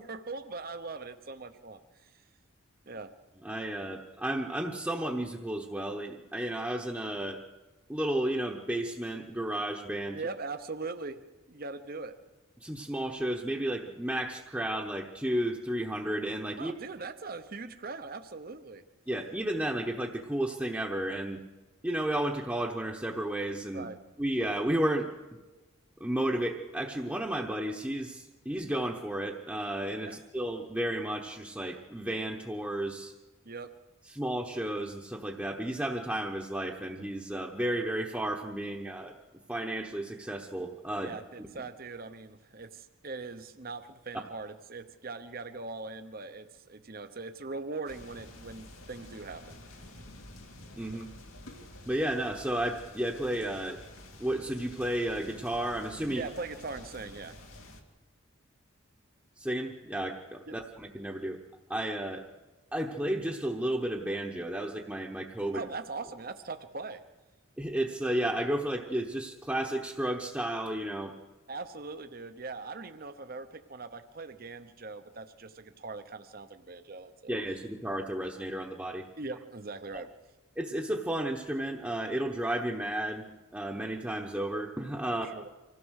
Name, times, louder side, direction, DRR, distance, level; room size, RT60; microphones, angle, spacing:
voice 1, 0.0-2.1 2.9-3.1 10.1-11.2 11.5-12.1 16.6-18.8 23.7-24.0 30.0-30.2 33.4-33.7 41.0-49.6 56.1-57.4 60.5-60.6 65.5-67.0 71.5-77.3 79.2-80.1 85.1-85.5, right 3 dB, 45° right, 9 dB, 0.9 m, -41 dB
voice 2, 3.4-7.4 7.9-10.2 12.6-16.7 19.1-21.4 21.8-23.9 24.2-25.1 26.0-33.1 34.1-39.1 39.5-41.5 50.7-51.1 51.9-53.8 54.2-56.2 59.4-61.4 61.7-62.3 62.7-65.6 67.6-71.1 77.3-79.0 79.9-80.0 80.6-83.2 83.5-85.4, right 1 dB, 10° right, -1 dB, 1.0 m, -32 dB
sound 1, 47.8-57.8, left 1 dB, 90° left, 2.6 m, -50 dB
25.5 x 16.0 x 6.5 m, 1.2 s
head